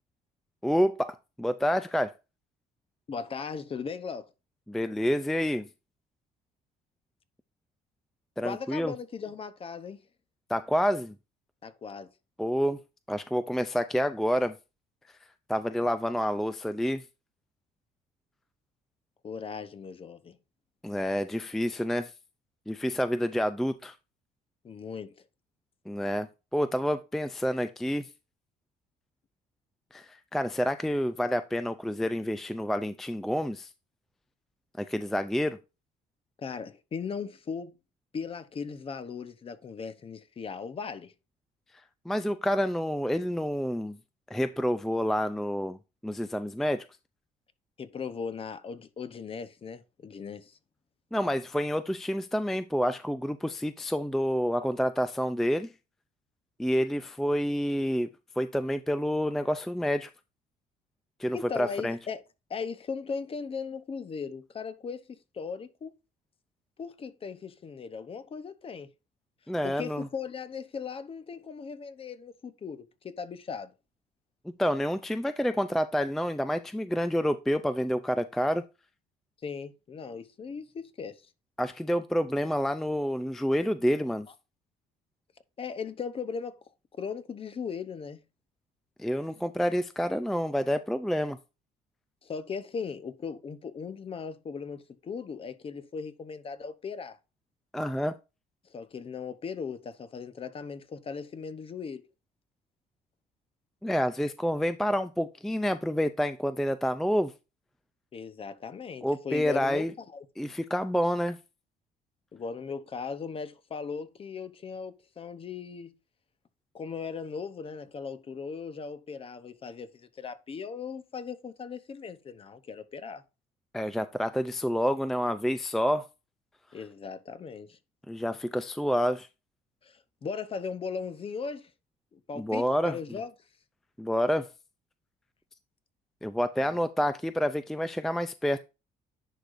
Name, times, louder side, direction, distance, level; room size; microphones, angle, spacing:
voice 1, 0.6-2.1 4.7-5.7 8.4-8.9 10.5-11.1 12.4-12.8 13.1-14.5 15.5-17.0 20.8-22.1 22.7-24.0 25.9-26.3 26.5-28.1 29.9-33.7 34.8-35.6 42.1-44.0 44.3-45.8 46.0-46.9 51.1-55.7 56.6-58.1 58.4-60.1 61.2-62.0 69.5-70.1 74.6-78.6 81.6-84.3 89.0-91.4 97.7-98.1 103.8-107.3 109.0-109.9 110.4-111.4 123.7-126.1 128.1-129.3 132.4-132.9 134.0-134.5 136.2-138.6, equal, ahead, 0.3 m, -28 dB
voice 2, 3.1-4.3 8.4-10.0 11.6-12.1 19.2-20.4 24.6-25.1 36.4-37.7 38.1-41.1 47.8-50.6 61.3-62.2 62.5-65.9 66.8-68.9 69.6-73.7 79.4-81.2 85.6-86.5 87.0-88.2 92.2-97.2 98.7-102.0 108.1-110.3 112.3-115.9 116.7-123.2 126.7-127.8 129.8-131.7 132.1-133.3 136.6-136.8, left 5 dB, 35° left, 0.8 m, -38 dB
10.0 x 4.8 x 2.5 m
cardioid pair, 110°, 17 cm